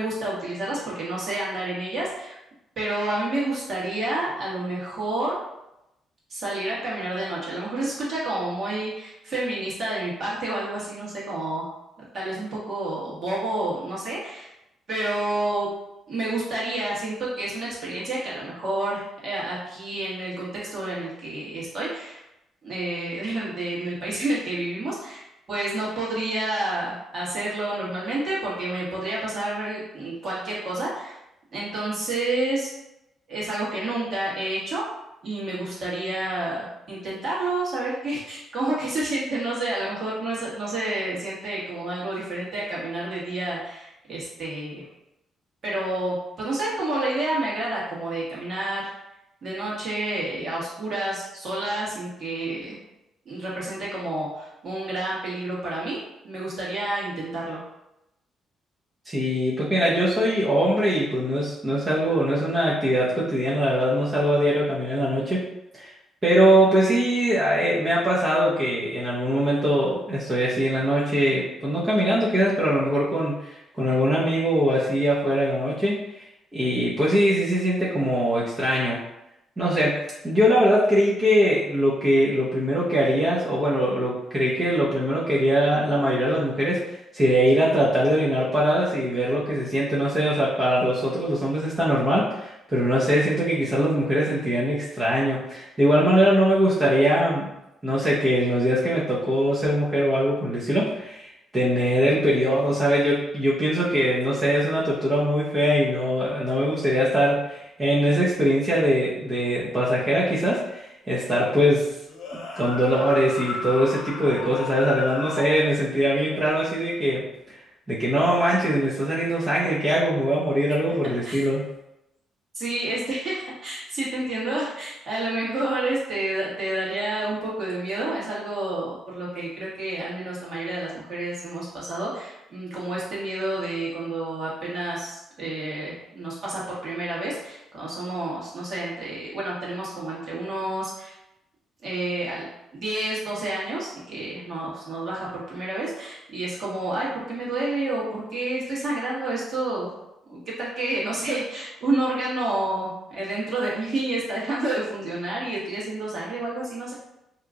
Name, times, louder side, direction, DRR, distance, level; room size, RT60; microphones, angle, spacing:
voice 1, 0.0-2.4 2.8-5.4 6.3-11.7 12.1-14.5 14.9-15.7 16.1-22.2 22.6-25.2 25.5-31.2 31.5-32.7 33.3-34.8 35.2-44.8 45.6-48.9 49.4-52.8 53.2-56.0 56.2-57.6 121.0-121.4 122.5-141.1 141.8-142.4 142.7-149.9 150.3-156.9, right 2 dB, 50° right, -6 dB, 1.5 m, -29 dB
voice 2, 59.0-65.4 65.7-65.9 66.2-76.2 76.5-79.0 79.6-97.5 97.8-112.0 112.3-117.6 117.9-121.7, equal, 25° right, -7 dB, 0.7 m, -22 dB
sound 1, 112.1-115.5, left 3 dB, 85° left, 0.6 m, -33 dB
2.9 x 2.4 x 3.6 m, 0.89 s
cardioid pair, 90°, 0 cm